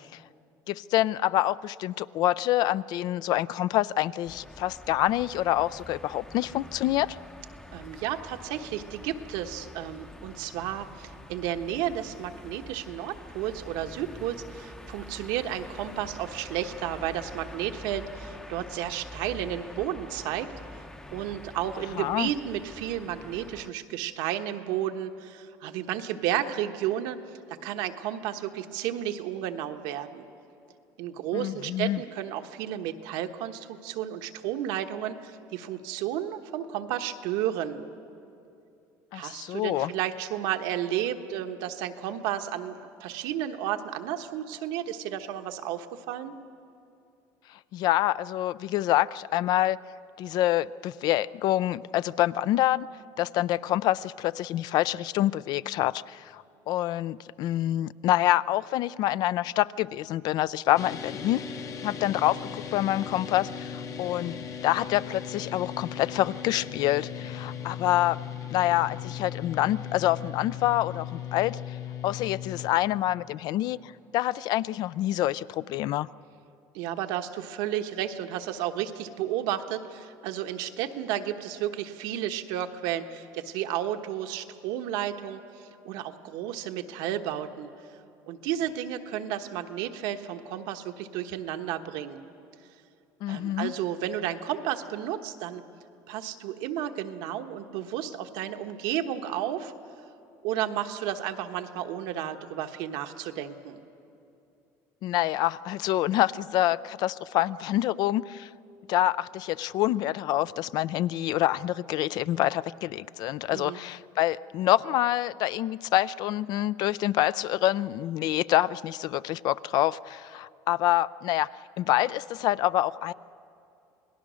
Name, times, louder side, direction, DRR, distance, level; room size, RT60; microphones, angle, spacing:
voice 1, 0.7-7.2 21.9-22.3 31.3-32.0 39.1-39.9 47.7-49.8 50.2-52.9 53.2-61.4 61.8-64.3 64.6-68.2 68.5-71.8 72.0-76.1 93.2-93.7 105.0-108.5 108.9-121.5 121.8-123.1, left 14 dB, 60° left, 19 dB, 0.4 m, -26 dB
sound 1, 4.2-23.7, left 1 dB, 10° left, 0.7 m, -46 dB
voice 2, 7.7-20.5 21.1-27.2 27.5-30.2 31.0-37.9 39.1-46.3 76.7-87.7 88.3-92.2 93.3-95.6 96.1-99.7 100.4-103.8 113.5-113.8, right 11 dB, 85° right, 6 dB, 1.1 m, -32 dB
sound 2, 60.8-72.7, left 8 dB, 45° left, 1.0 m, -38 dB
27.5 x 18.5 x 6.3 m, 2.7 s
cardioid pair, 125°, 8 cm